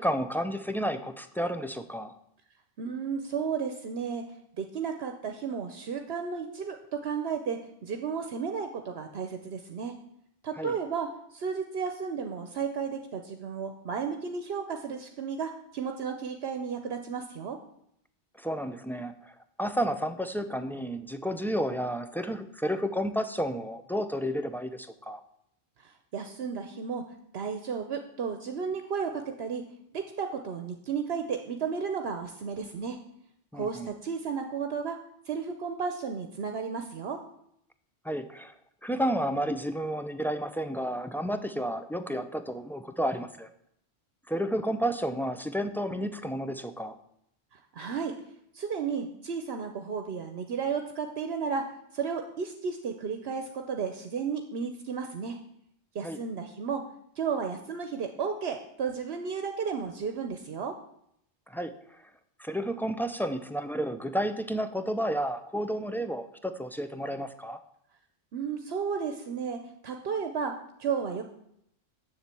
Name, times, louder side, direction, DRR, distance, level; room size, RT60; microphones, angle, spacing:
voice 1, 0.0-2.1 10.6-10.7 18.4-25.2 33.5-33.9 38.0-38.5 38.8-43.5 44.3-47.0 56.0-56.2 61.5-62.0 62.4-67.6, equal, 5° left, 8 dB, 0.4 m, -31 dB
voice 2, 2.8-4.3 4.6-9.9 10.4-17.6 25.8-33.0 33.5-35.0 35.3-37.2 47.5-48.2 48.5-55.4 55.9-56.9 57.2-60.8 68.3-71.2, right 6 dB, 70° right, 6 dB, 1.0 m, -33 dB
7.4 x 7.1 x 8.3 m, 0.73 s
omnidirectional pair, 1.1 m